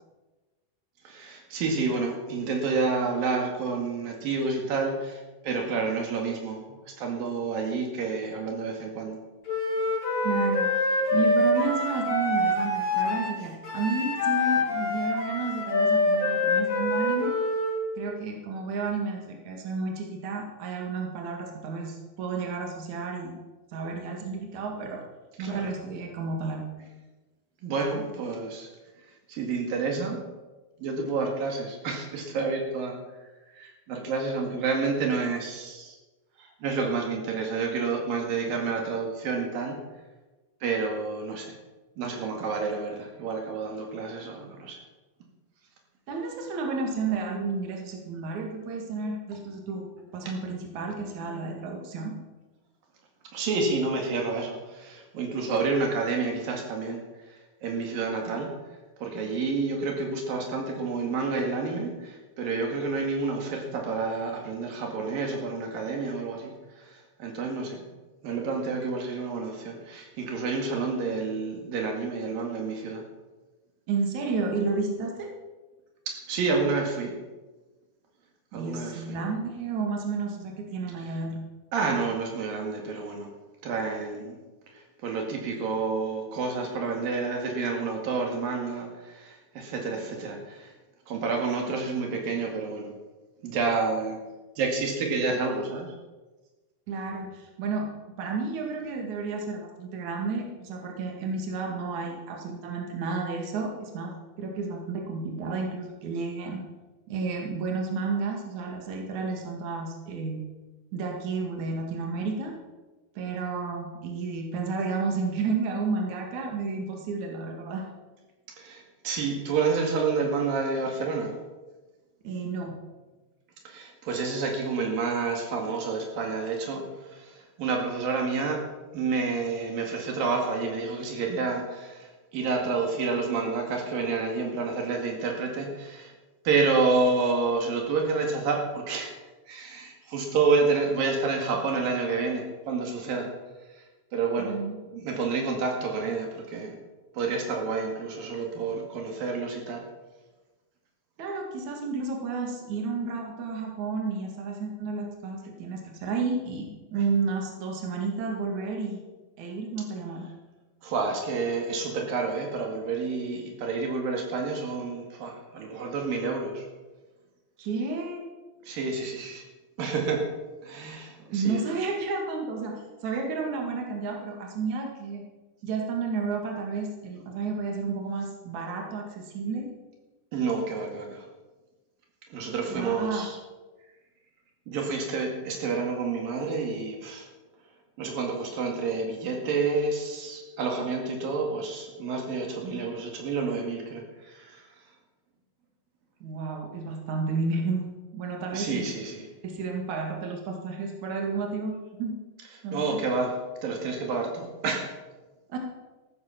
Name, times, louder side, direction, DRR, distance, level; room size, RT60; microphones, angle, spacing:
voice 1, 1.1-9.2 25.4-25.7 27.6-28.7 29.3-30.2 30.8-33.0 33.6-36.0 36.4-39.8 40.6-41.5 42.0-44.8 53.3-57.0 57.6-58.5 59.0-67.8 68.2-73.0 76.1-77.2 78.5-79.2 81.7-83.3 83.6-84.4 84.7-90.7 91.1-92.9 93.4-94.2 94.6-95.9 118.6-121.3 123.7-128.6 128.9-136.1 136.5-139.1 139.5-143.3 144.1-144.6 144.9-146.8 147.1-149.8 160.8-166.6 168.7-169.4 169.8-170.2 170.6-171.6 180.3-181.3 182.3-183.4 184.7-187.3 188.0-194.6 198.5-199.2 202.7-204.9, right 4 dB, 90° right, 2 dB, 3.9 m, -29 dB
Wind instrument woodwind instrument, 9.5-17.8, left 2 dB, 50° left, 3.9 m, -25 dB
voice 2, 10.2-10.7 11.1-17.3 18.0-23.3 23.7-25.0 25.4-26.7 46.1-52.1 73.9-75.3 78.5-81.4 96.9-97.9 98.2-104.1 104.4-106.6 107.1-110.4 110.9-112.5 113.2-117.9 122.2-122.8 144.4-144.8 151.2-159.0 159.4-160.3 167.6-168.3 171.2-175.2 175.6-179.7 182.7-183.3 196.2-198.9 199.4-202.1 202.6-203.0 205.5-205.6, right 4 dB, 60° right, 1 dB, 3.4 m, -31 dB
14.5 x 13.0 x 5.9 m, 1.2 s
omnidirectional pair, 3.9 m